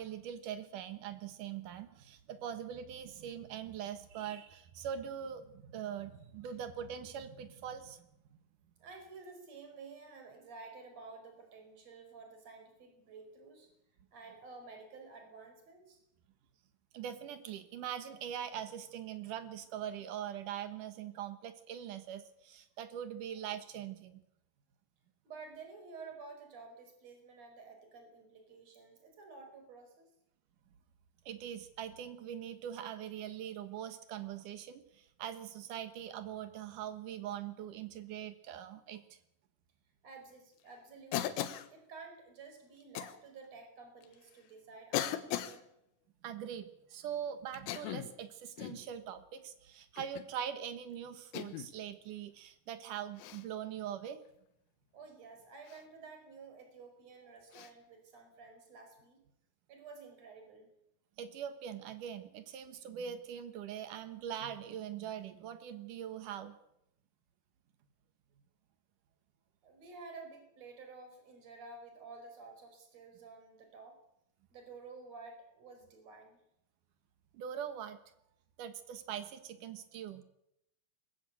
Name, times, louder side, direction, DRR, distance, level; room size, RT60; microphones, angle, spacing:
voice 1, 0.0-8.1 16.9-24.2 31.3-39.2 46.2-54.2 61.2-66.5 77.3-78.0 78.6-80.2, right 9 dB, 80° right, 10 dB, 1.8 m, -42 dB
voice 2, 8.8-13.7 14.1-16.0 25.2-30.1 40.0-45.7 54.9-59.2 59.7-60.7 69.6-74.0 74.5-76.4, right 4 dB, 35° right, 4 dB, 5.5 m, -52 dB
Cough, 41.1-41.7 43.0-43.2 44.0-44.1 44.9-45.6 47.5-48.2 48.6-48.9 50.0-50.3 51.3-51.7 53.2-53.5 55.7-55.8 57.5-57.7, left 12 dB, 80° left, 3.8 m, -37 dB
22.0 x 16.0 x 8.4 m, 0.79 s
omnidirectional pair, 5.7 m